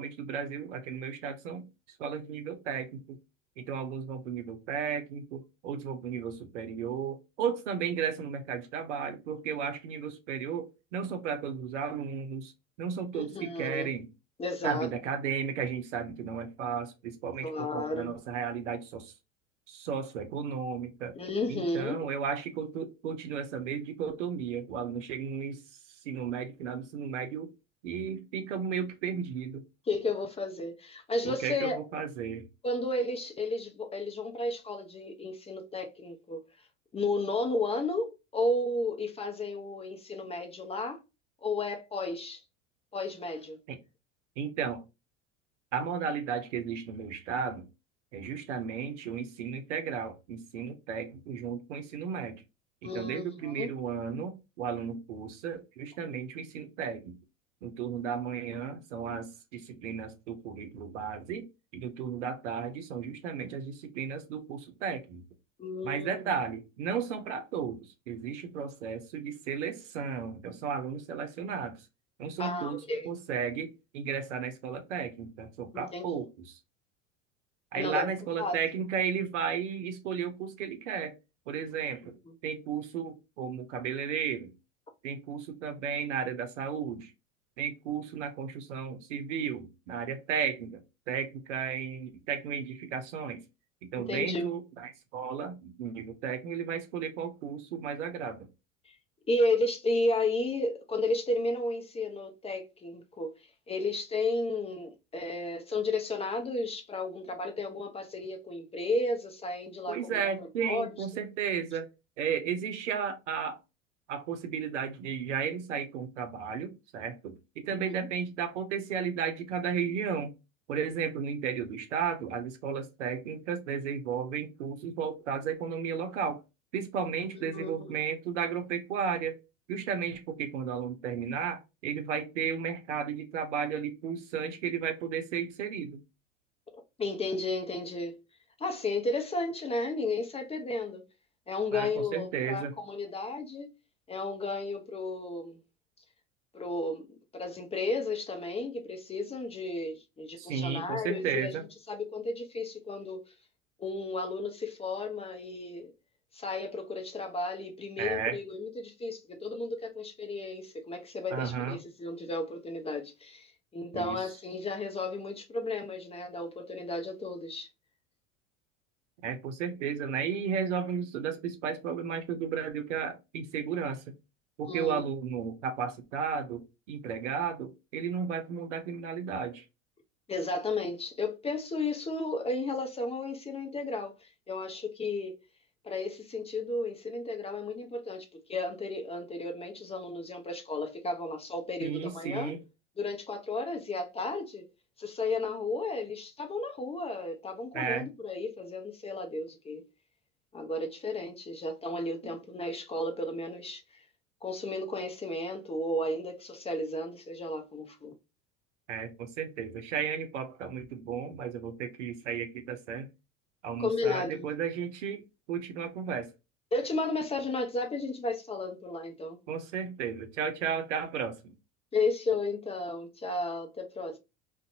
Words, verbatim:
no Brasil, aqui no meu estado, são escolas de nível técnico. Então, alguns vão para o nível técnico, outros vão para o nível superior, outros também ingressam no mercado de trabalho, porque eu acho que nível superior não são para todos os alunos, não são todos que querem Exato. a vida acadêmica, a gente sabe que não é fácil, principalmente claro. por conta da nossa realidade soci socioeconômica. Uhum. Então, eu acho que continua essa mesma dicotomia. O aluno chega no ensino médio, final do ensino médio, e fica meio que perdido. O que que eu vou fazer? Mas o você, que, é que eu vou fazer? Quando eles, eles, eles vão para a escola de ensino técnico no nono ano ou e fazem o ensino médio lá, ou é pós, pós-médio? Então, a modalidade que existe no meu estado é justamente o ensino integral, ensino técnico junto com o ensino médio. Então, desde uhum. o primeiro ano, o aluno cursa justamente o ensino técnico. No turno da manhã são as disciplinas do currículo base e no turno da tarde são justamente as disciplinas do curso técnico. Uhum. Mas detalhe, não são para todos. Existe um processo de seleção, então são alunos selecionados. Não são ah, todos okay. que conseguem ingressar na escola técnica, são para poucos. Aí não, lá na escola pode. técnica ele vai escolher o curso que ele quer. Por exemplo, tem curso como cabeleireiro, tem curso também na área da saúde, tem curso na construção civil, na área técnica, técnica em tecnoedificações. Então, Entendi. dentro da escola, no nível técnico, ele vai escolher qual curso mais agrada. E, eles, e aí, quando eles terminam o ensino técnico, eles têm, é, são direcionados para algum trabalho? Tem alguma parceria com empresa? Saem de lá pois com é, tem, com certeza. É, existe a... a a possibilidade de já ele sair com o trabalho, certo? E também depende da potencialidade de cada região. Por exemplo, no interior do estado, as escolas técnicas desenvolvem cursos voltados à economia local, principalmente o desenvolvimento da agropecuária, justamente porque quando o aluno terminar, ele vai ter um mercado de trabalho ali pulsante que ele vai poder ser inserido. Entendi, entendi. Assim, é interessante, né? Ninguém sai perdendo. É um ganho ah, para a comunidade, é um ganho pro, pro, para as empresas também, que precisam de, de funcionários. Sim, com certeza. E a gente sabe o quanto é difícil quando um aluno se forma e sai à procura de trabalho. E primeiro é. emprego é muito difícil, porque todo mundo quer ter experiência. Como é que você vai ter uhum. experiência se não tiver oportunidade? Então, Isso. assim, já resolve muitos problemas, né? Dá oportunidade a todos. É, com certeza, né? E resolve uma das principais problemáticas do Brasil, que é a insegurança. Porque hum. o aluno capacitado, empregado, ele não vai para o mundo da criminalidade. Exatamente. Eu penso isso em relação ao ensino integral. Eu acho que, para esse sentido, o ensino integral é muito importante, porque anteri anteriormente os alunos iam para a escola, ficavam lá só o período sim, da manhã, sim. durante quatro horas, e à tarde... Você saía na rua, eles estavam na rua, estavam correndo é. por aí, fazendo sei lá Deus o que. Agora é diferente, já estão ali o tempo na escola, pelo menos consumindo conhecimento, ou ainda que socializando, seja lá como for. É, com certeza. O Chayane Pop tá muito bom, mas eu vou ter que sair aqui, tá certo? Almoçar, Combinado. Depois a gente continua a conversa. Eu te mando mensagem no WhatsApp e a gente vai se falando por lá, então. Com certeza. Tchau, tchau, até a próxima. Fechou, então. Tchau, até a próxima.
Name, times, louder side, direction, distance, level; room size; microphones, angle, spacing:
voice 1, 0.0-1.7 2.0-3.2 3.6-12.5 12.8-14.1 14.6-19.1 19.7-21.1 21.5-25.6 26.0-27.5 27.8-29.6 31.2-32.5 43.7-43.8 44.4-44.8 45.7-47.7 48.1-52.4 52.8-57.2 57.6-61.5 61.7-65.2 65.8-67.8 68.1-71.8 72.2-76.6 77.7-81.1 81.5-82.2 82.4-84.5 85.0-87.1 87.6-90.8 91.1-93.4 93.8-98.5 109.9-111.9 112.2-113.6 114.1-120.3 120.7-126.4 126.7-129.4 129.7-136.0 141.7-142.7 150.4-151.6 158.0-158.4 161.3-161.8 163.9-164.3 169.2-174.1 174.6-179.6 191.8-192.6 197.7-198.1 202.2-202.3 208.9-213.1 213.6-215.2 215.5-216.3 219.5-221.5, right 7 dB, 75° right, 0.6 m, -34 dB
voice 2, 13.1-13.9 14.4-14.9 17.4-18.1 21.1-22.0 29.9-31.8 32.6-36.4 36.9-41.0 41.4-42.4 42.9-43.6 52.8-53.7 65.6-66.2 72.4-73.1 75.7-76.2 77.7-78.1 78.4-78.6 82.0-82.1 94.0-94.5 98.9-99.0 99.3-103.3 103.7-110.2 110.6-110.9 117.8-117.9 127.3-127.9 136.7-138.2 138.6-141.0 141.5-143.7 144.1-145.6 146.5-147.1 147.3-151.5 151.9-153.3 153.8-155.9 156.3-167.7 174.6-175.0 180.3-184.1 184.5-185.4 185.8-192.5 193.0-194.7 195.0-199.8 200.5-204.0 204.4-208.2 213.8-214.4 216.7-219.4 221.9-224.2, left 2 dB, 15° left, 0.5 m, -33 dB
2.5 x 2.2 x 2.5 m
hypercardioid pair, 75°, 36 cm